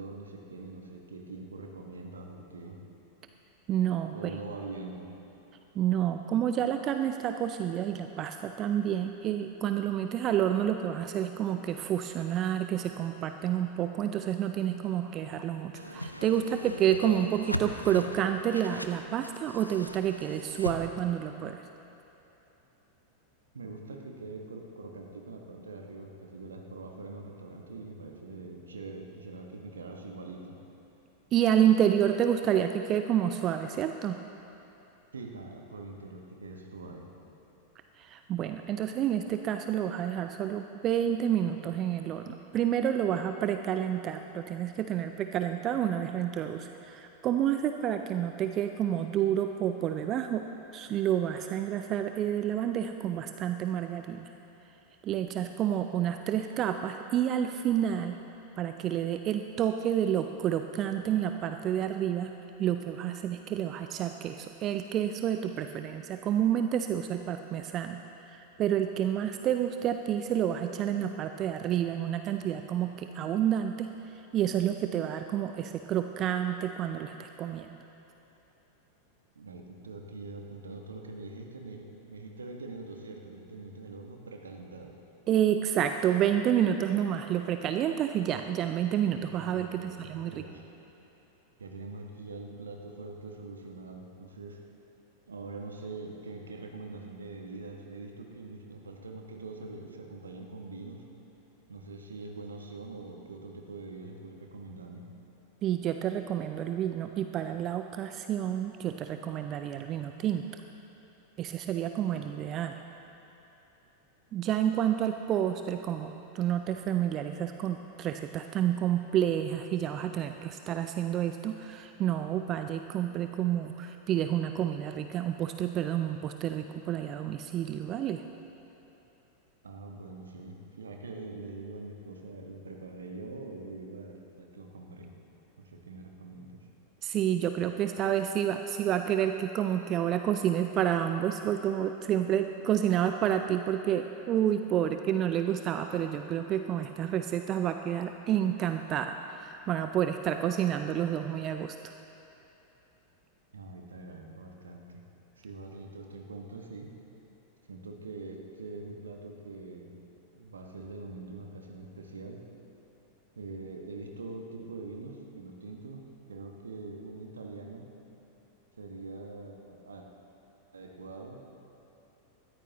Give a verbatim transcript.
No, pues no, como ya la carne está cocida y la pasta también, eh, cuando lo metes al horno lo que vas a hacer es como que fusionar, que se compacten un poco, entonces no tienes como que dejarlo mucho. ¿Te gusta que quede como un poquito crocante la, la pasta o te gusta que quede suave cuando lo pruebes? Me gusta que quede cro- crocantica en la parte de arriba. Alguna vez probaba por ahí en un restaurante y me parece chévere, sinceramente me queda así igualito. Y al interior te gustaría que quede como suave, ¿cierto? Sí, claro, por el interior que quede suave. Bueno, entonces en este caso lo vas a dejar solo veinte minutos en el horno. Primero lo vas a precalentar, lo tienes que tener precalentado una vez lo introduces. ¿Cómo haces para que no te quede como duro por, por debajo? Lo vas a engrasar eh, de la bandeja con bastante margarina. Le echas como unas tres capas y al final, para que le dé el toque de lo crocante en la parte de arriba, lo que vas a hacer es que le vas a echar queso, el queso de tu preferencia. Comúnmente se usa el parmesano, pero el que más te guste a ti se lo vas a echar en la parte de arriba, en una cantidad como que abundante, y eso es lo que te va a dar como ese crocante cuando lo estés comiendo. Bueno, entonces aquí ya entonces todo lo que me dijiste, me, me dijiste veinte minutos, ¿cierto? veinte minutos en el horno precalentado. Exacto, veinte minutos nomás, lo precalientas y ya, ya en veinte minutos vas a ver que te sale muy rico. Genial, no, entonces ya el plato fue resolucionado. Entonces, ahora no sé qué, qué recomendación me, me darías. Me dijiste que, que tu pasta más que todo se, se acompaña con vinos. No sé si es buena opción o qué otro tipo de bebidas me puedes recomendarme. Y yo te recomiendo el vino y para la ocasión yo te recomendaría el vino tinto. Ese sería como el ideal. Ya en cuanto al postre, como tú no te familiarizas con recetas tan complejas y ya vas a tener que estar haciendo esto, no vaya y compre como pides una comida rica, un postre, perdón, un postre rico por allá a domicilio, ¿vale? Ah, bueno, sí. ¿Será que le, le llevo, o sea, lo prepararé yo o le llevo al, al que lo compré? Eso tiene razón en eso. Sí, yo creo que esta vez sí va, sí va a querer que como que ahora cocines para ambos, porque como siempre cocinabas para ti porque, uy, pobre que no le gustaba, pero yo creo que con estas recetas va a quedar encantada. Van a poder estar cocinando los dos muy a gusto. Ay, te agradezco bastante. Sí, vale, entonces te cuento, sí. Siento que ese es un plato que va a ser de momento una ocasión especial. Eh, he visto otro tipo de vinos, vino tinto. Creo que un italiano sería a- adecuado.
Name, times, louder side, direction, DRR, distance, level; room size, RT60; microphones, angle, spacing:
voice 1, 0.0-2.8 4.1-5.1 23.5-30.6 35.1-37.1 79.3-84.9 89.3-90.6 91.6-94.6 95.3-101.0 101.7-105.0 129.6-135.1 135.6-136.7 153.5-155.0 155.4-156.9 157.7-159.9 160.3-162.5 163.3-166.0 166.3-167.9 168.8-170.1 170.7-171.6, right 3 dB, 70° right, 2 dB, 1.3 m, -43 dB
voice 2, 3.7-4.4 5.7-21.7 31.3-34.2 38.0-50.4 50.7-54.3 55.0-58.2 58.6-62.3 62.6-77.8 85.3-90.4 105.6-110.6 111.4-112.8 114.3-128.2 137.0-151.9, right 10 dB, 35° right, 7 dB, 0.5 m, -29 dB
Whoosh swoosh swish, 15.7-20.8, left 1 dB, 85° left, 0.5 m, -38 dB
20.0 x 14.0 x 3.0 m, 3.0 s
figure-of-eight pair, 90°, 0 cm